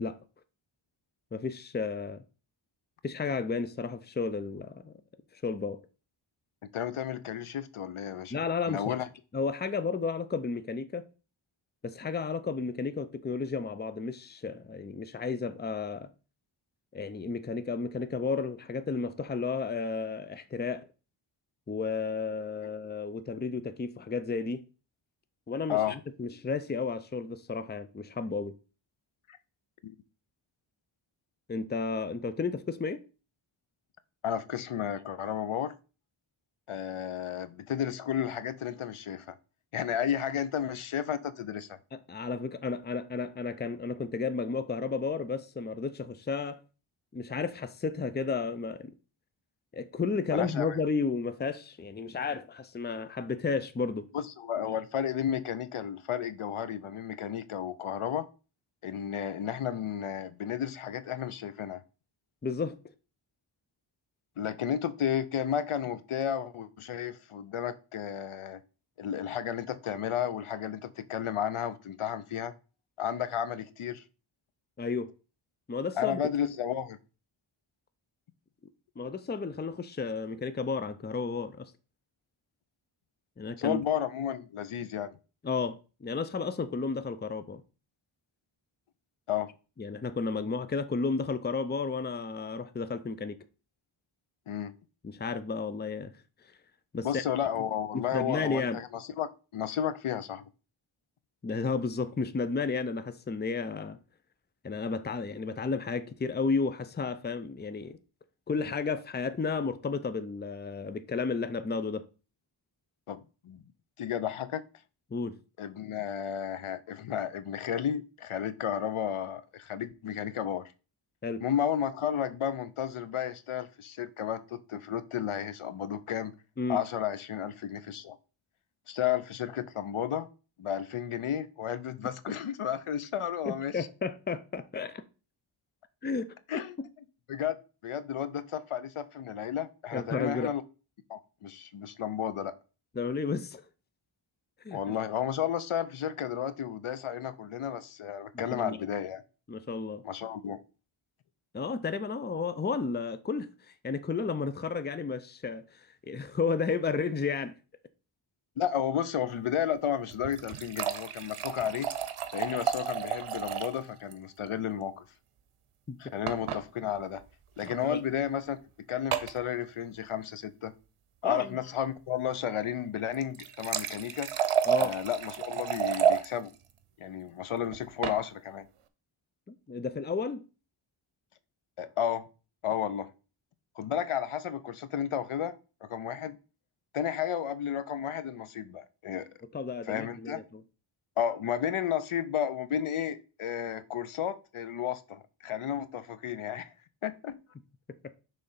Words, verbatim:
لا، مفيش مفيش حاجة عجباني الصراحة في الشغل ال... في شغل باور. انت ناوي تعمل كارير شيفت ولا ايه يا باشا لا لا لا، من مش اولها؟ هو حاجة برضه لها علاقة بالميكانيكا، بس حاجة علاقة بالميكانيكا والتكنولوجيا مع بعض. مش يعني مش عايز أبقى يعني ميكانيكا ميكانيكا باور، الحاجات اللي مفتوحة اللي هو آه، احتراق و... وتبريد وتكييف وحاجات زي دي. وأنا مش اه. عارف، مش راسي أوي على الشغل ده الصراحة، يعني مش حابه أوي. أنت أنت قلت لي أنت في قسم إيه؟ انا في قسم كهرباء باور. آه بتدرس كل الحاجات اللي انت مش شايفها، يعني اي حاجه انت مش شايفها انت بتدرسها. على فكرة أنا أنا أنا أنا كان أنا كنت جايب مجموعة كهرباء باور بس ما رضيتش أخشها. مش عارف، حسيتها كده ما... كل كلام ملهاش أمان. نظري وما فيهاش، يعني مش عارف، حاسس ما حبيتهاش برضو. بص، هو هو الفرق بين ميكانيكا، الفرق الجوهري ما بين ميكانيكا وكهرباء، ان ان احنا بن بندرس حاجات احنا مش شايفينها. بالظبط. لكن انتوا بت... كمكن وبتاع وشايف قدامك آه، ال- الحاجة اللي انت بتعملها والحاجة اللي انت بتتكلم عنها وبتمتحن فيها، عندك عمل كتير. ايوه، ما هو ده انا السبب. بدرس ظواهر. ما هو ده السبب اللي خلاني اخش ميكانيكا باور عن كهرباء باور اصلا. يعني انا بس هو كان البار عموما لذيذ يعني. اه يعني انا اصحابي اصلا كلهم دخلوا كهرباء باور. اه. يعني احنا كنا مجموعه كده كلهم دخلوا كهرباء باور، وانا رحت دخلت ميكانيكا. امم. مش عارف بقى والله يا اخي، بس بص، لا يعني هو مش والله هو ندمان هو انت يعني. نصيبك نصيبك فيها يا صاحبي. ده هو بالظبط مش ندمان، يعني انا حاسس ان هي، يعني انا بتع... يعني بتعلم حاجات كتير قوي وحاسها، فاهم يعني. كل حاجه في حياتنا مرتبطه بال... بالكلام اللي احنا بناخده ده. طب تيجي اضحكك. قول. ابن ابن ابن خالي خريج كهرباء، خريج ميكانيكا باور. حلو. المهم أول ما اتخرج بقى منتظر بقى يشتغل في الشركة بقى التوت فروت اللي هيقبضوه كام؟ امم. عشرة عشرين ألف جنيه في الشهر. اشتغل في شركة لمبودة بألفين جنيه وعلبة بسكوت في آخر الشهر وهو ماشي. بجد بجد الواد ده اتسف عليه سف من العيلة، يا احنا نهار تقريبا احنا ازرق. ال- مش مش لمبودة لأ. ده ليه بس؟ والله هو ما شاء الله اشتغل في شركة دلوقتي ودايس علينا كلنا، بس أنا ما شاء بتكلم على الله. البداية يعني. ما شاء الله. ما شاء الله. اه تقريبا، اه هو هو ال... كل يعني كلنا لما نتخرج يعني مش يعني هو ده هيبقى الرينج يعني. لا هو بص، هو في البداية لا طبعا مش لدرجة ألفين جنيه، هو كان مضحوك عليه لأني، بس هو كان بيحب لمبادة فكان مستغل الموقف. خلينا متفقين على ده. لكن هو البداية مثلا بتتكلم في سالري في رينج خمسة ستة. اه. أعرف ناس صحابي ما شاء الله شغالين بلاننج طبعا ميكانيكا. آه اه لا ما شاء الله بي- بيكسبوا، يعني ما شاء الله بيمسكوا فوق العشرة كمان. ده في الاول. اه اه آه والله. خد بالك على حسب الكورسات اللي انت واخدها رقم واحد. تاني حاجة وقبل رقم واحد النصيب بقى إيه، طب ده ده فاهم انت؟ مية في المية طبعا. اه وما بين النصيب بقى وما بين ايه آه كورسات الواسطة، خلينا متفقين يعني.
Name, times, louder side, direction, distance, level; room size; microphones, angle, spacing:
voice 1, 1.3-2.2 3.0-4.9 5.3-5.8 8.3-8.9 9.3-11.1 11.8-16.1 16.9-20.9 21.7-24.6 25.5-28.5 31.5-33.0 41.9-46.6 47.1-48.9 49.7-54.1 62.4-62.8 74.8-75.1 75.7-76.2 79.0-81.7 83.4-83.8 85.4-87.6 89.8-93.4 95.0-96.1 96.9-97.2 97.9-98.8 101.4-104.0 104.6-108.0 108.5-112.0 115.1-115.4 121.2-121.4 126.6-126.8 133.5-135.0 136.0-136.9 139.9-140.5 143.0-143.6 144.6-145.0 148.3-148.8 149.5-150.0 151.5-153.5 153.8-155.7 156.1-157.5 165.9-166.0 167.6-168.0 171.2-171.6 174.7-174.9 179.5-180.4 189.5-190.6, left 4 dB, 20° left, 0.5 m, -32 dB
voice 2, 6.7-9.1 25.7-26.0 29.8-30.0 34.2-35.7 36.7-39.3 39.7-41.8 50.3-50.8 54.1-58.3 58.8-61.8 64.4-68.6 69.0-72.5 73.0-74.0 76.0-77.0 83.6-85.2 89.3-89.5 94.5-94.7 97.0-100.4 113.1-113.6 114.0-114.6 115.6-120.7 121.4-126.3 126.7-128.2 128.9-130.3 130.6-133.9 136.5-136.8 137.3-137.6 137.8-140.6 141.1-142.5 144.7-149.2 150.0-150.6 158.6-161.9 162.3-165.0 166.0-167.2 167.6-168.6 168.9-170.7 171.2-174.3 174.8-176.5 177.0-178.7 181.8-182.3 182.6-183.1 183.8-186.4 186.9-189.3 189.9-190.4 191.2-196.7 197.0-197.4, left 9 dB, 80° left, 0.6 m, -32 dB
sound 1, 160.1-163.8 164.1-164.2 164.5-164.6 166.3-166.6 167.6-167.8 169.1-169.4 173.1-176.3 177.7-178.2, right 8 dB, 90° right, 0.7 m, -30 dB
6.4 x 3.4 x 5.5 m
wide cardioid pair, 85°, 49 cm